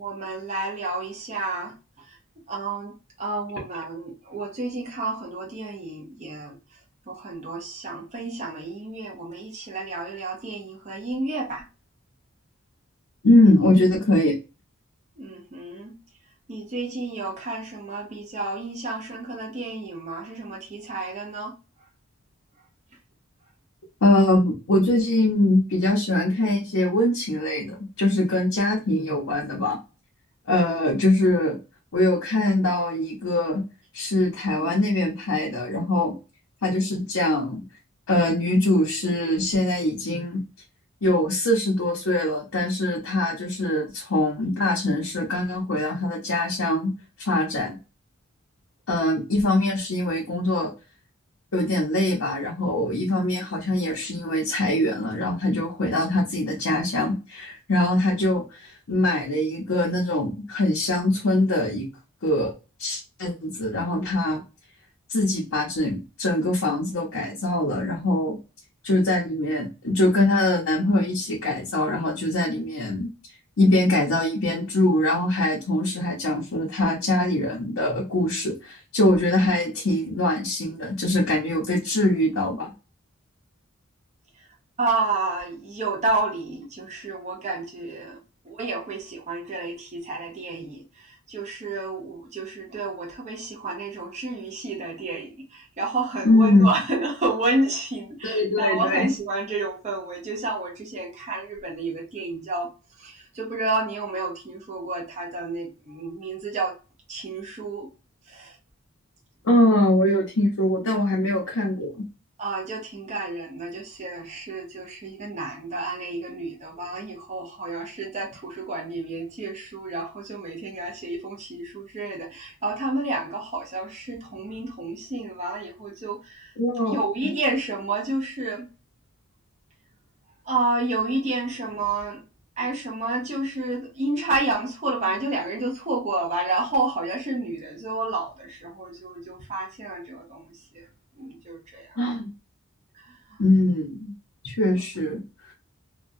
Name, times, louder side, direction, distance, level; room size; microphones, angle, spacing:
voice 1, 0.0-2.1 2.5-6.6 7.1-11.6 15.2-16.0 16.5-21.6 34.6-34.7 84.8-88.2 88.5-102.7 103.0-106.8 107.1-107.9 108.3-108.5 112.4-126.5 126.9-128.6 130.5-132.2 132.6-140.4 141.2-141.9 143.0-143.1, right 2 dB, 35° right, 0.6 m, -30 dB
voice 2, 13.2-14.3 24.0-29.8 30.5-31.6 31.9-33.6 33.9-36.1 36.6-37.7 38.1-40.4 41.0-46.9 47.2-47.8 48.9-50.7 51.5-61.9 62.2-62.5 62.8-64.4 65.1-68.4 68.8-73.1 73.6-82.7 96.2-96.7 98.2-99.1 109.4-112.0 126.6-127.0 142.0-142.3 143.4-144.1 144.4-145.2 145.5-145.6, left 1 dB, 90° left, 0.8 m, -22 dB
2.8 x 2.2 x 2.6 m
head